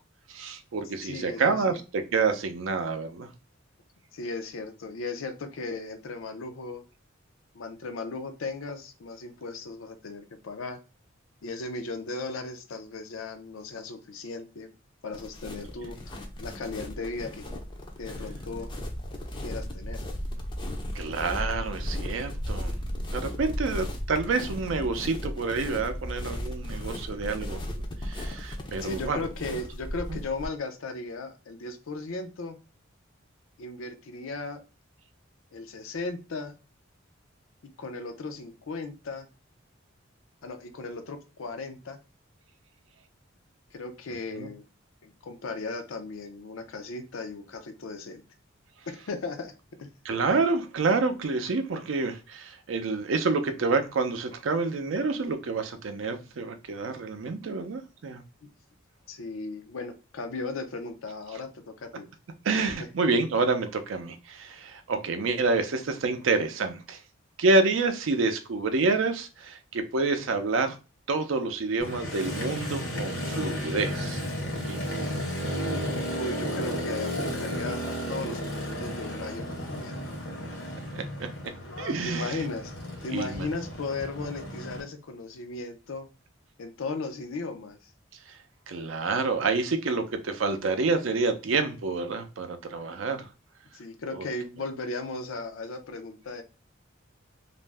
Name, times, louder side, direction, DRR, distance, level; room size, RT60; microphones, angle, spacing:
voice 1, 0.3-1.8 2.1-3.3 20.9-22.7 23.1-27.6 28.0-29.2 30.1-30.2 44.3-44.5 50.0-58.2 62.4-67.0 67.4-70.8 71.1-74.2 74.7-74.8 80.9-81.3 81.8-82.4 83.1-83.5 88.3-88.4 88.7-93.3 94.1-94.2, right 3 dB, 75° right, 8 dB, 0.5 m, -28 dB
voice 2, 1.0-1.8 4.1-6.8 7.5-10.8 11.4-14.7 15.0-17.5 18.0-18.7 19.4-20.0 28.8-32.6 33.6-34.6 35.5-36.5 37.8-39.3 40.4-42.0 43.7-44.7 45.0-48.2 48.9-49.5 49.8-49.9 58.4-58.5 59.1-62.1 76.1-80.0 82.0-82.7 83.0-86.1 86.6-87.8 93.7-96.4, left 3 dB, 85° left, 8 dB, 0.5 m, -36 dB
sound 1, 15.1-30.5, equal, 25° left, 0.4 m, -35 dB
Motorcycle, 71.8-84.8, equal, 70° left, 0.9 m, -33 dB
2.5 x 2.0 x 3.3 m, 0.32 s
head